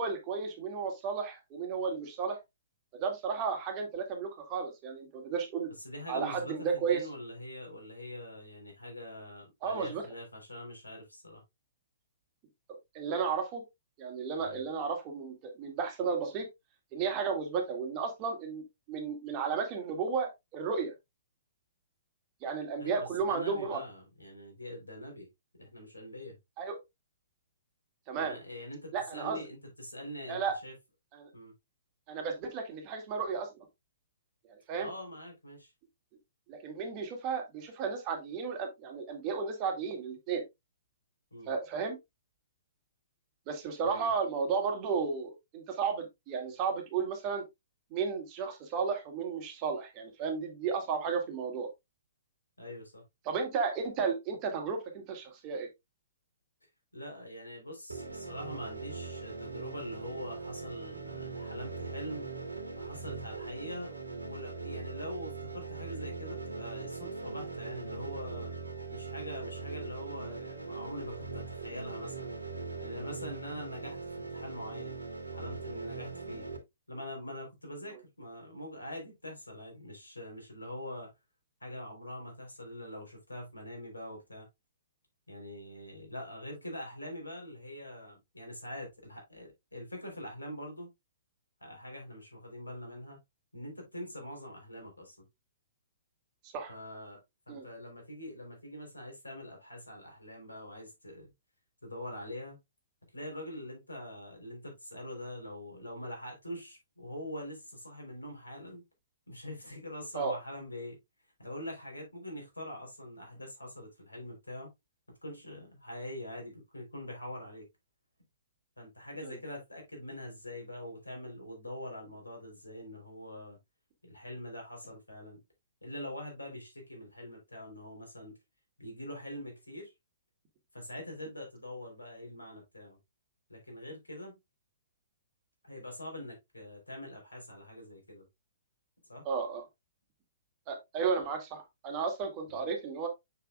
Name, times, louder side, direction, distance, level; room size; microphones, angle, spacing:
voice 1, 0.0-2.4 2.9-5.7 6.1-7.0 9.6-10.0 12.9-13.6 14.0-16.5 16.9-20.9 22.4-23.8 26.6-26.8 28.1-28.4 28.9-29.4 30.3-30.5 31.1-31.3 32.1-33.5 34.5-34.9 36.5-40.4 41.5-42.0 43.5-47.4 47.9-51.7 53.3-55.7 96.4-96.7 97.5-97.6 110.1-110.3 119.2-119.3 139.2-139.6 140.7-143.1, right 5 dB, 30° right, 2.1 m, -33 dB
voice 2, 5.8-11.4 14.4-14.6 22.8-25.3 25.6-26.4 28.1-30.7 31.3-31.5 34.8-35.7 41.3-41.5 43.8-44.1 52.6-53.0 56.9-62.3 62.8-68.5 68.9-72.3 72.8-75.0 75.3-76.4 76.9-81.1 81.6-84.5 85.3-90.9 91.6-93.2 93.5-95.3 96.7-97.2 97.5-101.3 101.8-102.6 103.1-108.8 109.3-111.0 111.4-114.7 115.2-117.7 118.8-123.6 124.0-125.4 125.8-128.3 128.8-129.9 130.7-133.0 133.5-134.4 135.6-138.3 139.1-139.3 142.5-142.6, left 1 dB, 85° left, 3.7 m, -44 dB
sound 1, 57.9-76.6, right 4 dB, 85° right, 1.7 m, -41 dB
6.7 x 6.7 x 2.4 m
figure-of-eight pair, 120°, 0 cm